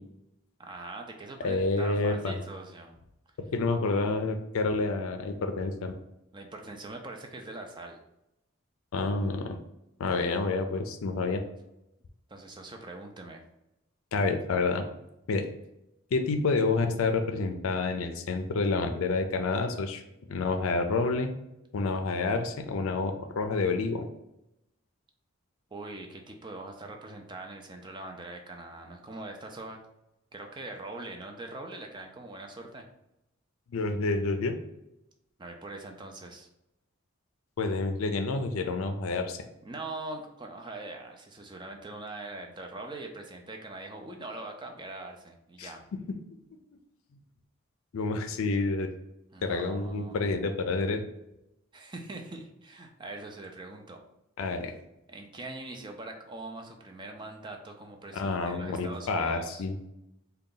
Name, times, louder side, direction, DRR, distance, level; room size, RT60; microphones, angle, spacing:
voice 1, 0.6-3.0 6.3-8.0 12.3-13.4 25.7-29.8 30.3-32.9 35.4-36.5 39.6-45.8 49.3-50.2 51.7-54.0 55.1-59.6, right 2 dB, 20° right, 3 dB, 0.4 m, -42 dB
voice 2, 1.4-2.4 3.5-6.0 8.9-9.6 10.0-11.4 14.1-14.9 15.3-15.5 16.1-20.0 20.3-21.3 21.7-24.1 33.7-34.6 37.6-39.4 45.6-45.7 47.9-48.9 49.4-51.1 54.4-54.7 58.1-59.8, left 3 dB, 75° left, 6 dB, 0.4 m, -28 dB
3.8 x 2.2 x 3.8 m, 0.86 s
head